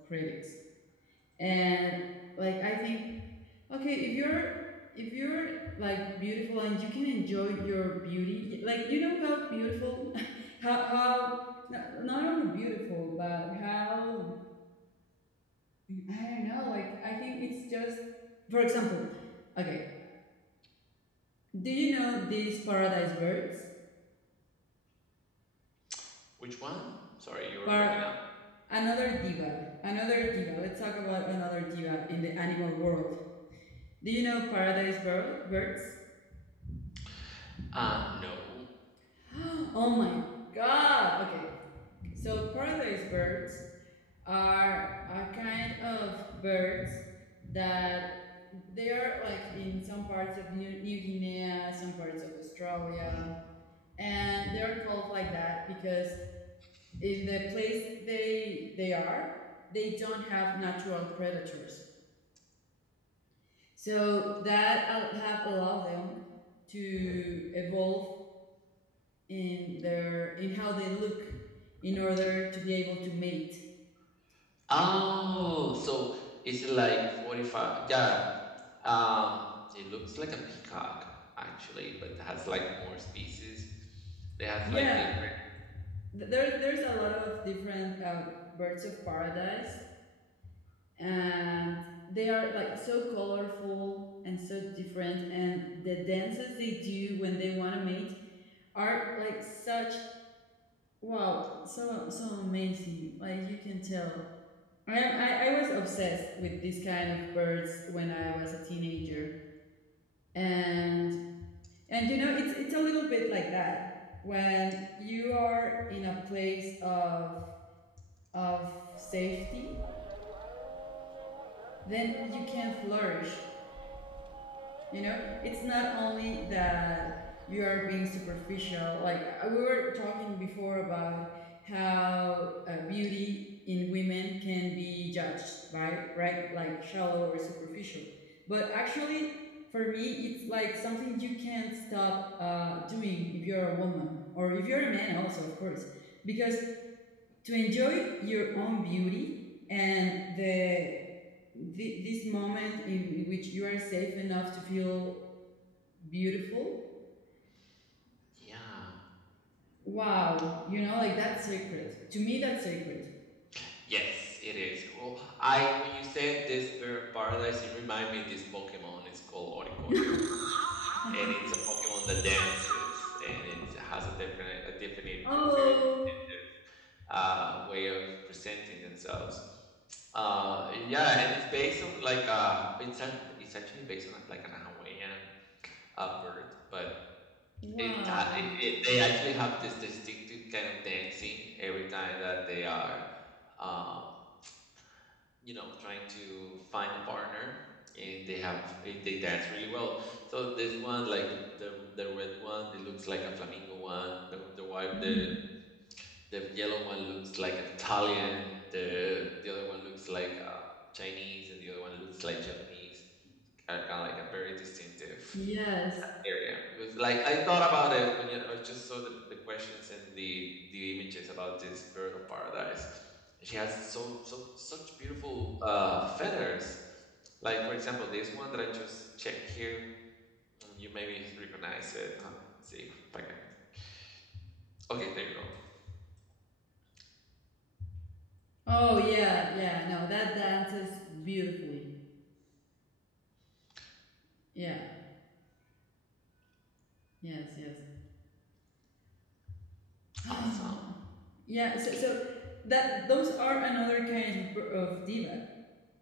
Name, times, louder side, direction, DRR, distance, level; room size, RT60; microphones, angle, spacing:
voice 1, 0.1-0.5 1.4-2.0 2.4-3.1 3.7-4.6 4.9-11.3 11.7-14.4 15.9-18.0 18.5-19.2 19.5-19.9 21.5-23.5 27.7-28.0 28.7-33.2 34.0-35.8 39.2-40.2 40.5-41.6 42.2-43.6 44.2-46.8 47.5-48.1 48.5-53.3 54.0-56.1 57.0-59.3 59.7-61.8 63.8-66.2 66.7-68.1 69.3-71.3 71.8-73.5 84.7-85.1 86.1-89.7 91.0-91.8 92.1-98.0 98.7-100.0 101.0-104.2 104.9-109.3 110.3-111.2 111.9-113.9 114.2-117.4 118.3-118.7 119.1-119.8 121.8-123.4 124.9-127.1 127.5-133.4 133.7-138.1 138.5-139.3 139.7-146.6 147.4-149.3 149.7-150.9 151.5-155.2 156.0-156.8 159.8-163.1 169.9-170.3 171.0-171.6 175.2-176.0 187.6-188.5 204.9-205.2 215.3-216.0 238.7-241.9 244.6-244.9 247.2-247.8 250.2-251.0 251.5-255.4, left 1 dB, 35° left, 1 dB, 0.9 m, -33 dB
voice 2, 26.4-26.9 27.2-28.1 36.6-38.6 39.3-39.4 42.0-42.4 43.1-43.3 45.6-45.7 47.4-47.6 53.0-53.2 54.2-54.5 66.9-67.2 72.2-72.3 74.7-78.2 78.8-83.7 83.9-84.0 84.4-85.3 158.4-159.0 163.5-170.2 171.1-175.2 175.6-175.7 176.3-179.4 179.9-185.2 185.6-186.4 186.7-186.9 187.8-193.2 193.6-194.0 194.4-194.5 194.9-195.0 195.4-197.5 197.9-205.3 206.0-210.6 210.9-213.0 213.7-215.4 216.0-219.1 219.5-223.1 223.4-226.8 227.4-229.8 230.6-232.3 232.7-233.4 233.7-234.2 234.9-235.5 243.8-243.9 250.3-250.8, equal, 5° left, -2 dB, 1.8 m, -36 dB
sound 1, 118.9-128.8, right 3 dB, 25° right, 0.6 m, -44 dB
sound 2, 169.5-175.4, right 6 dB, 80° right, 1.0 m, -38 dB
9.7 x 7.0 x 7.2 m, 1.3 s
head